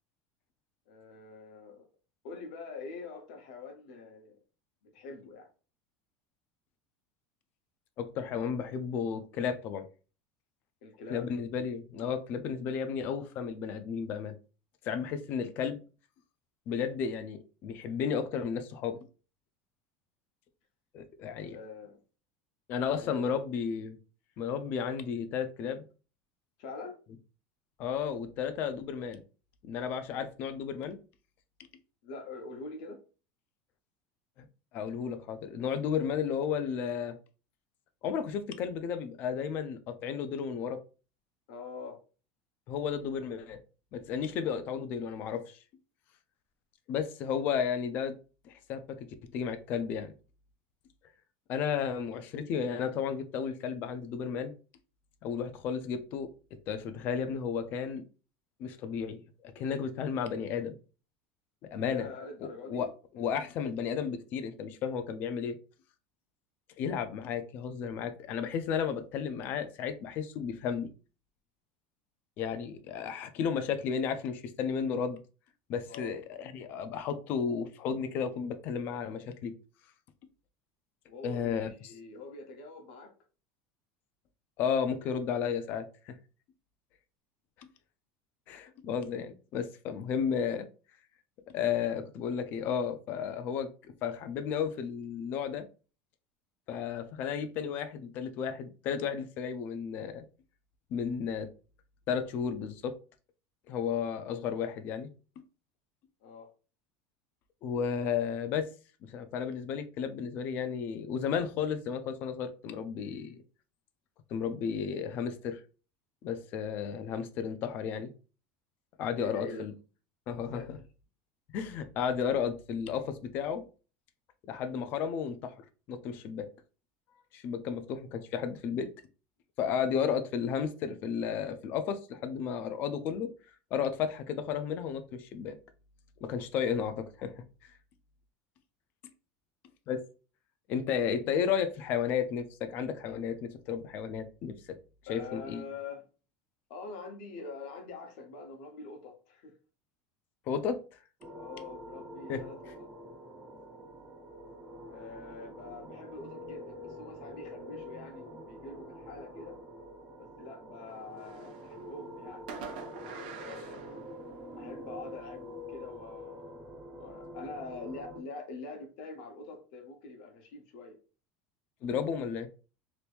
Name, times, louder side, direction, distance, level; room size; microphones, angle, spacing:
voice 1, 0.9-1.9 2.2-4.4 4.8-5.5 10.8-11.3 21.4-22.0 22.9-23.3 26.6-27.0 32.0-33.0 41.5-42.0 61.9-62.9 66.8-67.0 75.9-76.1 81.1-83.1 106.2-106.5 119.2-119.6 120.5-120.7 145.1-146.0 146.7-149.5 151.3-152.9 154.9-159.6 160.2-162.4 163.0-163.8 164.5-166.6 166.9-171.0, left 4 dB, 65° left, 0.9 m, -44 dB
voice 2, 8.0-9.8 11.1-14.3 14.8-15.8 16.7-19.0 20.9-21.6 22.7-24.0 24.4-25.8 27.8-29.2 29.6-31.0 34.7-37.2 38.0-40.8 42.7-43.6 43.9-45.6 46.9-48.2 48.4-49.0 49.3-50.1 51.5-54.5 55.2-56.3 56.7-58.0 58.6-60.7 61.7-62.1 62.4-62.9 63.1-65.6 66.8-70.9 72.4-75.2 75.7-79.5 81.2-81.9 84.6-86.1 87.6-87.7 88.5-90.7 91.5-93.7 94.0-95.6 96.7-100.2 100.9-101.5 102.1-102.9 103.7-105.1 105.4-105.5 107.6-108.7 109.1-113.4 114.3-115.6 116.2-118.1 119.0-119.7 120.3-120.8 121.5-123.6 124.5-125.6 125.9-126.5 127.3-128.9 129.6-133.3 133.7-135.6 136.2-137.3 139.9-140.0 140.7-144.8 145.1-145.6 150.5-150.8 152.3-152.4 171.8-172.5, left 7 dB, 35° left, 0.4 m, -33 dB
sound 1, 151.2-168.2, equal, 20° right, 0.5 m, -46 dB
Fireworks, 160.9-161.9 162.5-164.7, right 6 dB, 80° right, 0.6 m, -45 dB
2.9 x 2.6 x 3.3 m
cardioid pair, 170°, 5 cm